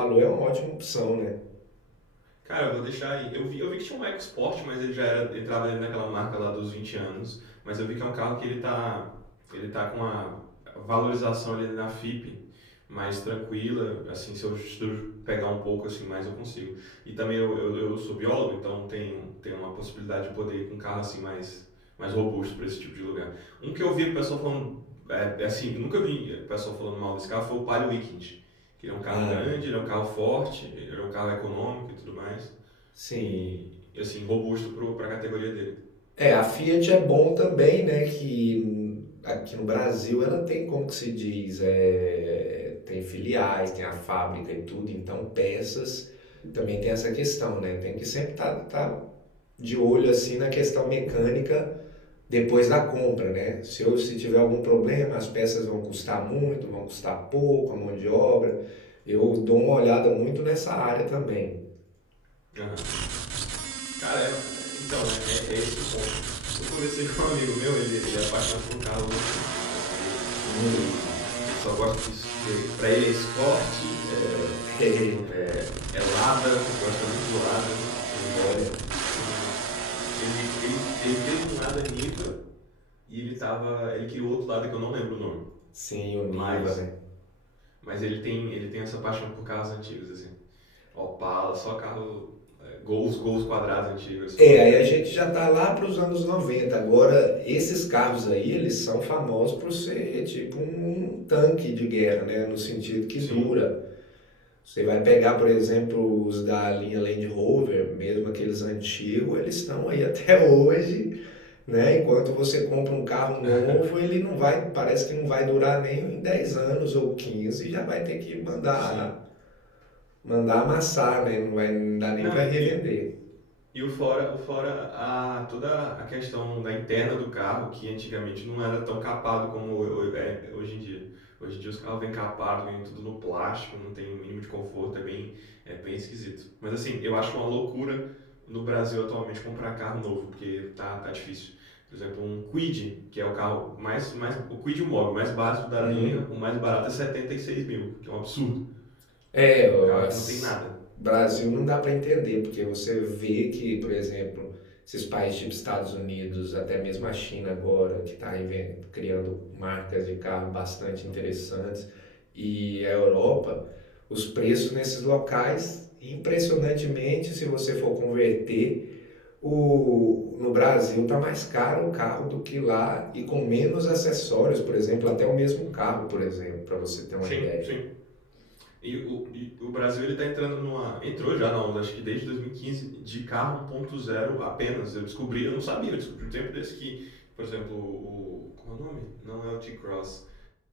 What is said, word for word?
É uma ótima opção, né? Cara, eu vou deixar aí. Eu vi, eu vi que tinha um EcoSport, mas ele já era, entrava ali naquela marca lá dos vinte anos. Mas eu vi que é um carro que ele tá, ele tá com uma valorização ali na F I P mais tranquila. Assim, se eu, se eu pegar um pouco assim mais eu consigo. E também eu, eu, eu sou biólogo, então tem, tem uma possibilidade de poder ir com um carro assim mais, mais robusto para esse tipo de lugar. Um que eu vi o pessoal falando, é, assim, nunca vi o pessoal falando mal desse carro, foi o Palio Weekend. Que ele é um carro ah. grande, ele é um carro forte, ele é um carro econômico e tudo mais. Sim. E assim, robusto para a categoria dele. É, a Fiat é bom também, né, que aqui no Brasil ela tem, como que se diz, é, tem filiais, tem a fábrica e tudo, então peças também tem essa questão, né, tem que sempre estar tá, tá de olho assim na questão mecânica depois da compra, né? Se, eu, se tiver algum problema, as peças vão custar muito, vão custar pouco, a mão de obra. Eu dou uma olhada muito nessa área também. Uhum. Cara, é, então, é, é esse o ponto. Eu conversei com um amigo meu, ele, ele é apaixonado por um carro. Ele só gosta disso. Pra ele é esporte, é, é, é Lada, gosta muito do Lada. Olha. Ele, ele, ele fez um Lada Niva e ele tava. Ele criou outro Lada que eu não lembro o nome. Sim, o Niva, né? Mas ele tem, ele tem essa paixão por carros antigos, assim. Opala, só carro. É, gols, gols quadrados antigos. Assim. É, aí a gente já tá lá para os anos noventa. Agora, esses carros aí, eles são famosos por ser tipo um tanque de guerra, né? No sentido que Sim. dura. Você vai pegar, por exemplo, os da linha Land Rover, mesmo aqueles antigos, eles estão aí até hoje, né? Enquanto você compra um carro novo, ele não vai, parece que não vai durar nem dez anos ou quinze, já vai ter que mandar, mandar amassar, né? Não vai não dá nem para revender. E o fora, o fora a, toda a questão da interna do carro, que antigamente não era tão capado como é hoje em dia. Hoje em dia os carros vêm capados, vêm tudo no plástico, não tem o mínimo de conforto, é bem, é bem esquisito. Mas assim, eu acho uma loucura no Brasil atualmente comprar carro novo, porque tá, tá difícil. Por exemplo, um Kwid, que é o carro mais, mais o Kwid móvel, mais básico da linha, uhum. o mais barato é setenta e seis mil, que é um absurdo. É, o carro não tem nada. Brasil não dá para entender, porque você vê que, por exemplo, esses países tipo Estados Unidos, até mesmo a China agora, que está criando marcas de carro bastante interessantes, e a Europa, os preços nesses locais, impressionantemente, se você for converter, o, no Brasil está mais caro o carro do que lá e com menos acessórios, por exemplo, até o mesmo carro, por exemplo, para você ter uma sim, ideia. Sim. E o, e o Brasil ele está entrando numa. Entrou já na onda, acho que desde dois mil e quinze, de carro um ponto zero apenas. Eu descobri, eu não sabia, eu descobri um tempo desse que, por exemplo, o. Qual é o nome? Não é o T-Cross.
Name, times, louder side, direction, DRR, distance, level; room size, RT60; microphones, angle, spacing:
voice 1, 0.0-1.3 29.1-29.4 33.0-33.5 36.2-46.0 46.5-48.9 49.6-51.7 52.3-61.5 70.4-70.8 74.7-75.4 78.3-78.7 85.8-86.9 94.4-103.7 104.7-119.1 120.2-123.0 145.8-146.1 149.3-150.5 151.0-154.5 154.9-162.1 162.3-163.6 164.1-168.7 169.4-177.7, left 1 dB, 75° left, -1 dB, 0.9 m, -24 dB
voice 2, 2.4-9.0 9.5-10.4 10.7-15.0 15.3-21.6 22.0-24.7 25.1-28.3 28.8-32.5 33.1-33.6 33.9-35.7 46.4-46.6 51.1-51.2 62.5-62.8 64.0-74.8 75.2-75.7 75.9-77.8 78.1-78.7 79.1-79.6 80.2-82.3 83.1-85.4 86.3-86.8 87.9-90.3 90.9-92.2 92.6-94.5 103.2-103.5 113.4-113.6 118.7-119.0 122.2-122.7 123.7-136.3 136.6-138.0 138.5-148.5 149.9-150.7 177.2-177.8 178.8-190.2, equal, 15° right, -5 dB, 1.1 m, -30 dB
sound 1, 62.8-82.3, right 6 dB, 70° right, 0.4 m, -32 dB
5.0 x 2.2 x 3.0 m, 0.73 s
head